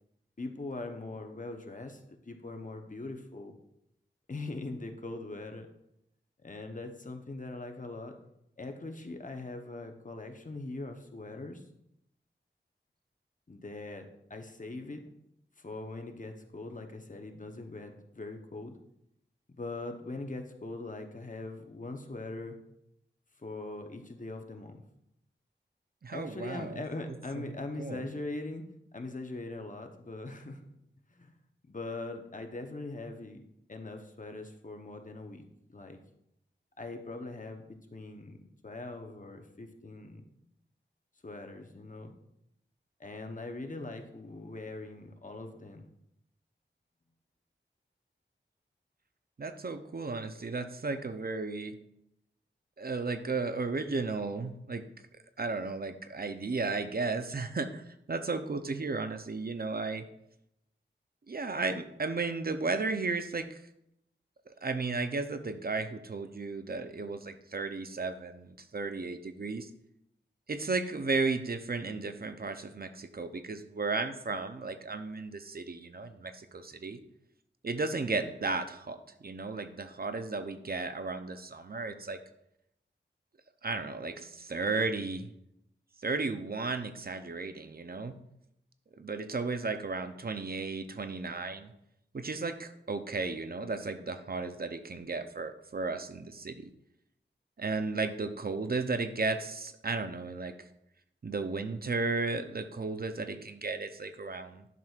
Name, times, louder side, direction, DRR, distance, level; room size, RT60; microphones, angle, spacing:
voice 1, 0.4-2.0 2.3-3.6 4.3-5.7 6.4-8.1 8.6-11.6 13.5-15.0 15.6-18.8 19.5-22.6 23.4-24.8 26.1-28.6 28.9-30.7 31.1-31.3 31.7-33.4 33.7-35.4 35.7-36.0 36.8-40.2 41.2-42.1 43.0-45.8, left 2 dB, 40° left, 4 dB, 0.8 m, -41 dB
voice 2, 26.0-27.5 27.8-28.1 49.4-51.8 52.8-54.8 55.4-60.1 61.3-63.5 64.5-69.7 70.5-77.0 77.6-82.2 83.6-85.3 86.0-88.2 89.0-91.7 92.1-96.7 97.6-100.5 101.2-104.7, right 3 dB, 50° right, 9 dB, 0.6 m, -34 dB
11.0 x 6.0 x 2.4 m, 0.79 s
wide cardioid pair, 75°, 20 cm